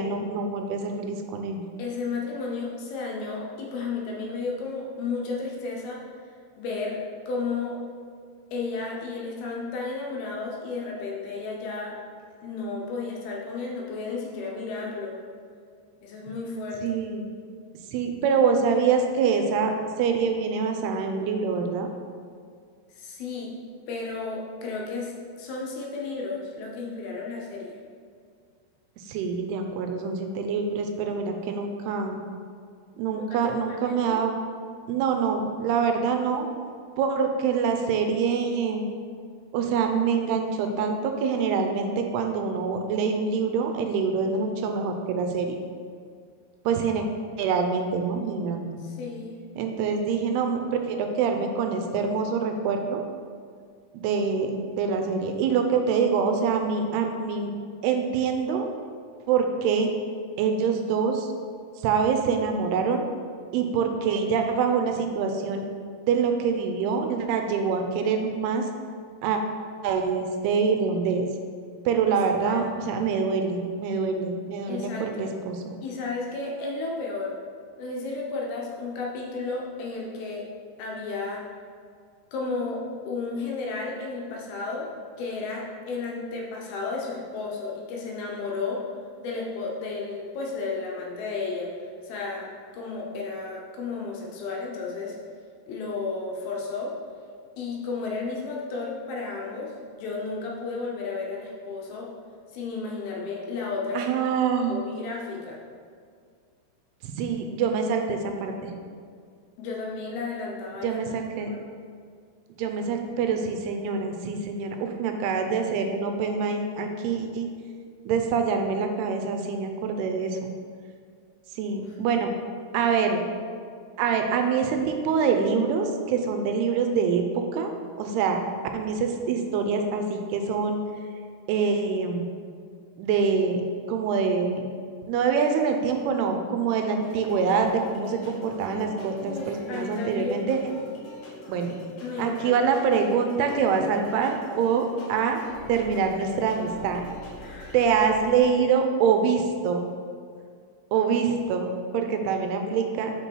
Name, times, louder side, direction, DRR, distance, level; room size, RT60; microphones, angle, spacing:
voice 1, 0.0-1.6 16.8-17.3 17.9-19.7 20.0-21.9 29.1-32.2 33.0-34.3 34.9-36.5 37.0-38.9 39.5-45.6 46.7-47.0 47.4-48.8 49.6-53.0 53.9-57.5 57.8-58.7 59.3-59.9 60.4-61.3 61.8-63.0 63.5-65.7 66.1-68.7 69.2-69.4 69.8-71.3 71.9-75.8 103.9-104.9 107.0-108.7 110.8-111.5 112.6-117.5 118.1-120.5 121.6-122.3 122.7-123.2 124.0-127.7 128.0-128.4 128.7-130.8 131.5-132.3 133.0-133.6 133.9-134.7 135.1-140.6 141.5-141.8 142.2-145.4 145.7-147.0 147.7-149.9 150.9-153.1, right 5 dB, 80° right, 5 dB, 2.5 m, -25 dB
voice 2, 1.8-6.0 6.6-7.8 8.5-12.0 12.4-15.2 16.0-16.8 22.9-23.5 23.9-27.8 33.1-34.2 48.8-49.4 72.1-73.0 74.7-75.3 75.8-77.3 77.8-80.4 80.8-81.5 82.3-84.9 85.2-88.8 89.2-91.7 92.0-95.2 95.7-96.9 97.6-102.1 102.5-104.1 104.7-105.6 109.6-111.0 111.4-111.6 121.7-121.8 139.2-140.5 142.0-142.7 147.4-147.8, left 4 dB, 75° left, -2 dB, 2.6 m, -33 dB
sound 1, 137.0-148.4, left 2 dB, 60° left, 1.7 m, -44 dB
5.9 x 5.5 x 4.5 m, 2.1 s
omnidirectional pair, 4.7 m